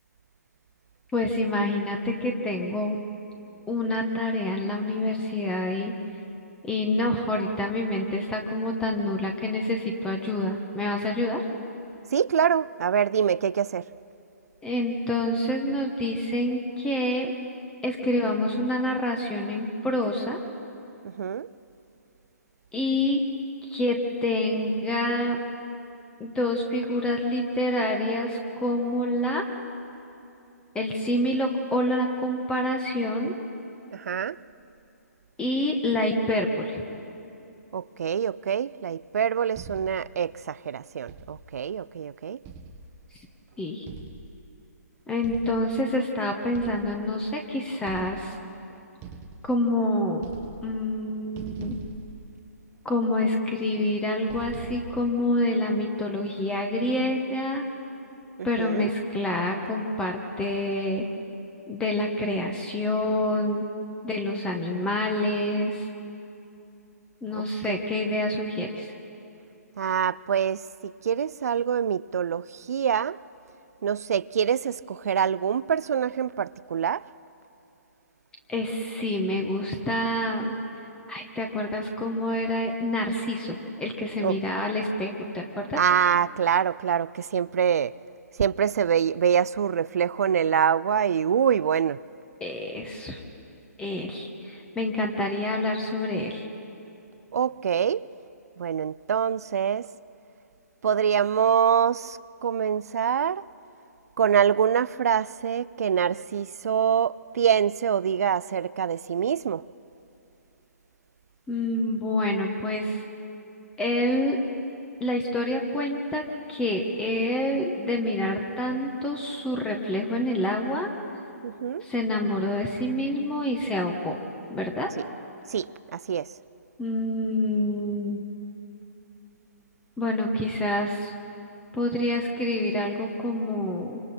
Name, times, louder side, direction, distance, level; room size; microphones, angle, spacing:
voice 1, 1.1-3.0 3.7-5.9 6.6-11.4 14.6-17.3 17.8-20.4 22.7-23.2 23.7-25.4 26.2-29.4 30.7-33.3 35.4-36.8 43.6-43.9 45.1-48.3 49.4-50.2 50.6-51.7 52.8-57.6 58.4-61.0 61.7-63.7 64.0-65.9 67.2-68.9 78.5-80.5 81.1-85.8 92.4-93.2 93.8-96.5 111.5-113.0 113.8-114.4 115.0-116.2 116.5-120.9 121.8-124.2 124.5-124.9 126.8-128.2 130.0-131.1 131.7-134.0, left 1 dB, 10° left, 1.4 m, -27 dB
voice 2, 12.1-13.9 18.1-18.2 21.0-21.5 33.9-34.4 37.7-42.4 58.4-58.9 67.3-67.8 69.8-73.2 73.8-77.0 84.2-84.4 85.8-87.9 88.4-92.0 97.3-98.0 98.6-99.9 100.8-103.4 104.2-109.6 121.4-121.8 125.0-125.1 125.5-126.3, right 8 dB, 65° right, 0.5 m, -25 dB
sound 1, 39.5-40.2 41.1-41.7 42.4-43.3 43.9-44.6 45.2-45.8 46.5-47.3 47.9-48.5 49.0-49.8 50.1-51.0 51.3-52.8 54.3-55.3, right 4 dB, 25° right, 1.4 m, -43 dB
27.0 x 26.0 x 4.4 m
hypercardioid pair, 140°, 9 cm